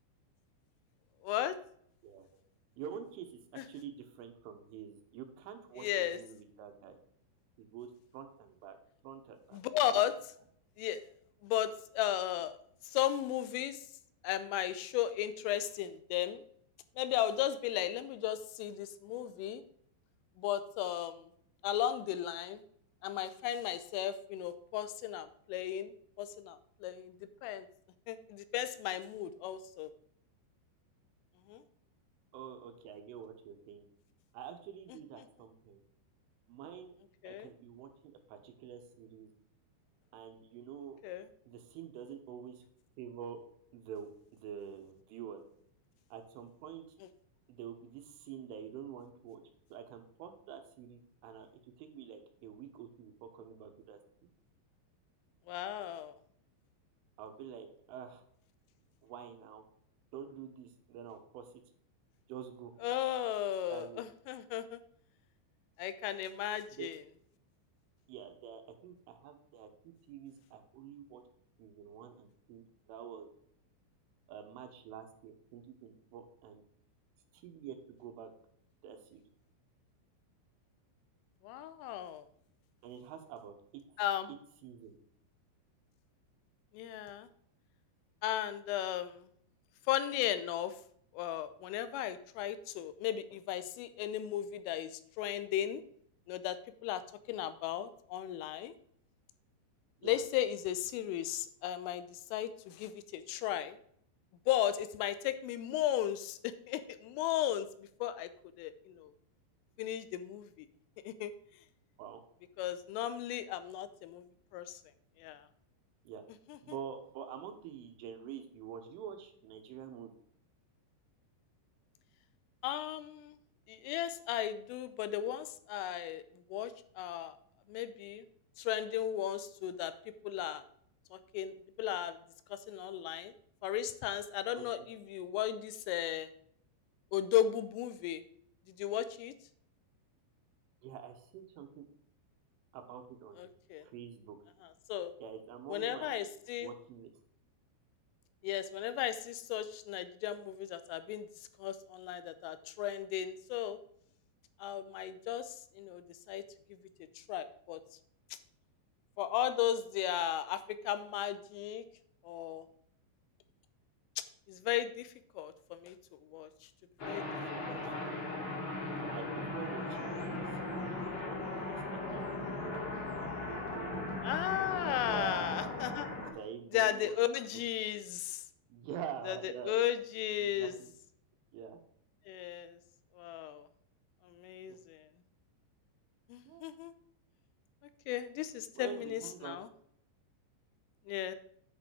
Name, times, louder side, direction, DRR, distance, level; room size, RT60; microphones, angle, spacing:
voice 1, 1.2-1.6 3.6-3.7 5.8-6.2 9.5-10.2 10.8-11.0 11.4-12.6 12.8-13.9 14.2-16.4 17.0-19.6 20.4-21.3 21.6-22.6 23.0-25.9 26.2-27.2 27.4-27.7 28.1-29.9 31.5-31.6 37.2-37.5 41.0-41.3 55.5-56.1 62.8-64.8 65.8-67.0 81.4-82.3 84.0-84.4 86.7-87.3 88.2-89.3 89.9-90.8 91.1-95.8 96.3-97.0 97.3-98.8 100.0-103.8 104.5-107.7 108.0-108.3 108.6-109.1 109.8-110.7 111.0-111.3 112.6-114.2 114.5-114.8 115.2-115.5 116.5-116.6 122.6-123.4 123.7-126.2 126.5-127.4 127.7-128.3 128.6-129.9 130.2-130.6 131.1-132.2 132.5-133.3 133.6-136.3 137.1-138.2 138.7-139.3 143.4-143.8 144.9-145.1 145.7-146.7 148.4-151.3 151.6-153.8 154.6-156.4 156.7-156.8 157.2-157.8 159.2-161.8 162.2-162.6 164.5-166.0 166.3-166.7 167.1-167.2 167.7-167.8 174.2-176.1 176.7-178.4 179.3-180.7 182.3-182.8 183.1-183.7 184.2-185.1 186.3-186.9 188.1-189.7 191.1-191.4, left 11 dB, 90° left, 12 dB, 3.3 m, -35 dB
voice 2, 2.8-7.0 7.6-8.8 9.0-9.6 9.9-10.0 32.3-33.9 34.3-35.8 36.5-37.0 37.3-39.3 40.1-41.0 41.5-42.6 43.0-43.4 43.7-45.4 46.1-46.8 47.5-49.4 49.7-51.5 51.8-54.0 57.2-58.2 59.0-59.6 60.1-61.5 62.3-62.7 63.7-64.0 66.7-66.9 68.1-69.7 70.1-71.2 71.6-72.6 72.9-73.3 74.3-76.6 77.3-78.3 78.8-79.2 82.8-83.8 84.6-85.0 100.0-100.2 112.0-112.2 116.1-116.3 116.6-120.2 134.6-134.7 140.8-141.9 142.7-143.5 143.8-144.4 145.2-146.3 146.6-147.1 167.8-168.2 169.1-174.2 175.1-175.7 176.3-177.2 178.7-180.0 180.4-180.9 181.5-181.8 184.7-184.8 186.5-186.7 188.8-189.6, right 8 dB, 85° right, 6 dB, 3.6 m, -47 dB
sound 1, 167.0-176.3, left 2 dB, 45° left, 2.7 m, -38 dB
9.7 x 5.3 x 5.0 m, 0.65 s
omnidirectional pair, 5.6 m